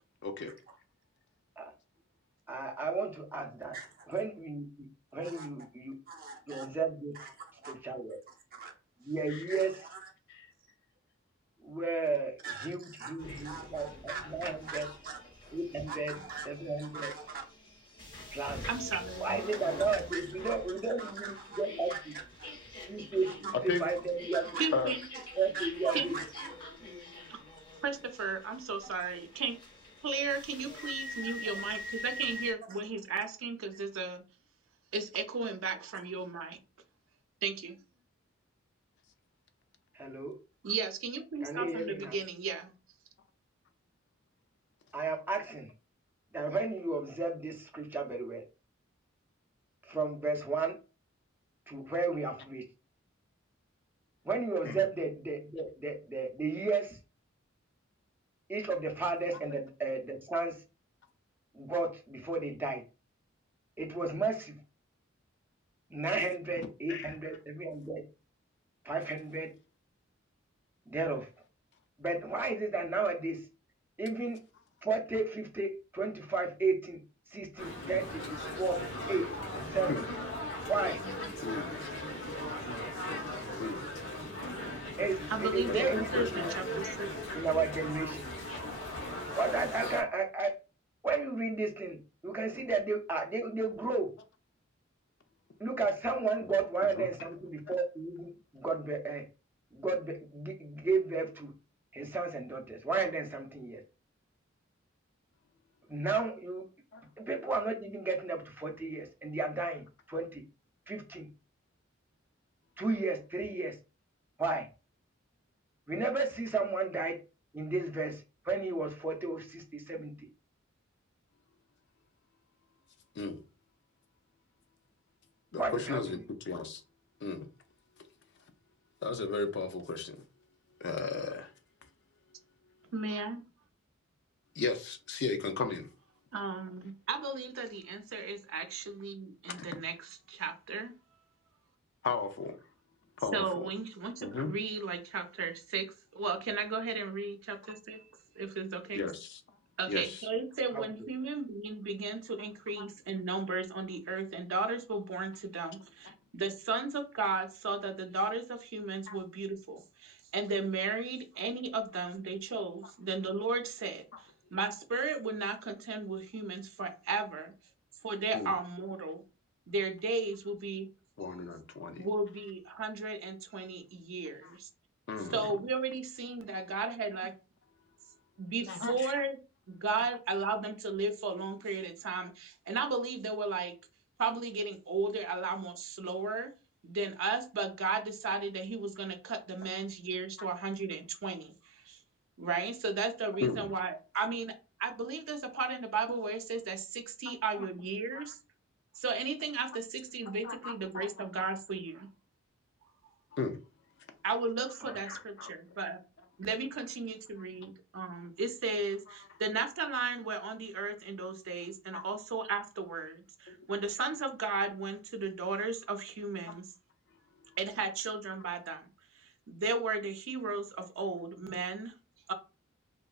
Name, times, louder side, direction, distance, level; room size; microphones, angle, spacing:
voice 1, 0.2-0.5 9.3-9.4 10.3-10.5 23.7-23.9 24.7-24.9 54.6-54.8 66.9-67.1 79.9-80.0 81.4-81.8 83.6-83.9 85.6-86.5 97.0-97.1 106.9-107.0 123.2-123.4 125.5-126.2 126.5-126.8 127.2-127.5 129.0-130.2 130.8-131.5 134.6-135.9 139.5-139.8 142.0-142.5 143.2-143.7 144.2-144.5 148.9-149.4 149.9-150.2 152.8-152.9 159.1-159.2 168.3-168.5 171.2-172.1 174.4-174.5 175.1-175.4 178.7-179.1 193.4-193.7 197.5-197.7 198.2-198.3 200.4-201.1 203.3-203.6 205.1-205.5 211.9-212.0 213.5-213.6 216.5-216.6, left 4 dB, 60° left, 0.4 m, -35 dB
voice 2, 2.5-3.8 4.1-6.0 6.5-7.2 7.6-8.2 9.0-9.9 11.6-14.9 15.5-16.2 16.4-17.1 18.3-18.7 19.2-22.2 22.8-24.5 25.4-26.2 39.9-40.4 41.4-42.2 44.9-45.7 46.3-48.4 49.8-50.8 51.7-52.7 54.2-57.0 58.5-60.6 61.5-62.8 63.8-64.6 65.9-68.1 68.8-69.6 70.9-71.3 72.0-73.5 74.0-74.4 74.8-78.3 78.5-79.4 79.7-80.0 80.7-81.0 85.0-86.8 87.3-88.3 89.3-90.6 91.0-94.1 95.6-99.3 99.7-101.5 101.9-103.8 105.9-106.7 107.2-110.5 110.9-111.3 112.8-113.8 114.4-114.7 115.9-117.2 117.5-120.3 125.6-126.0 150.7-150.8 204.9-205.0, right 3 dB, 10° right, 0.4 m, -34 dB
voice 3, 6.1-6.7 7.2-7.3 7.6-7.7 8.5-8.7 9.5-9.6 12.4-15.2 15.9-16.5 16.9-17.4 20.1-20.6 21.0-21.6 21.9-22.0 22.4-22.5 23.2-23.5 24.3-24.7 25.5-26.5 30.8-30.9 31.2-31.7, right 5 dB, 50° right, 0.7 m, -42 dB
sound 1, 13.2-32.5, left 2 dB, 25° left, 0.6 m, -46 dB
voice 4, 18.7-19.4 24.6-25.1 25.9-26.1 27.3-27.4 27.8-29.6 30.0-34.2 34.9-36.6 37.4-37.8 40.6-42.7 85.3-87.1 132.9-133.4 136.3-140.9 143.3-148.1 148.4-149.0 149.8-164.0 164.5-167.5 168.0-169.2 169.7-170.9 172.0-174.7 175.3-177.3 178.4-179.4 179.7-183.7 184.2-186.5 186.8-191.5 191.9-192.0 192.4-194.5 194.8-198.3 199.0-202.1 204.2-206.0 206.4-216.7 217.6-218.9 219.5-221.9 222.3-222.4, right 4 dB, 90° right, 0.5 m, -35 dB
sound 2, 77.6-90.0, left 1 dB, 75° left, 1.0 m, -38 dB
2.7 x 2.3 x 2.3 m
head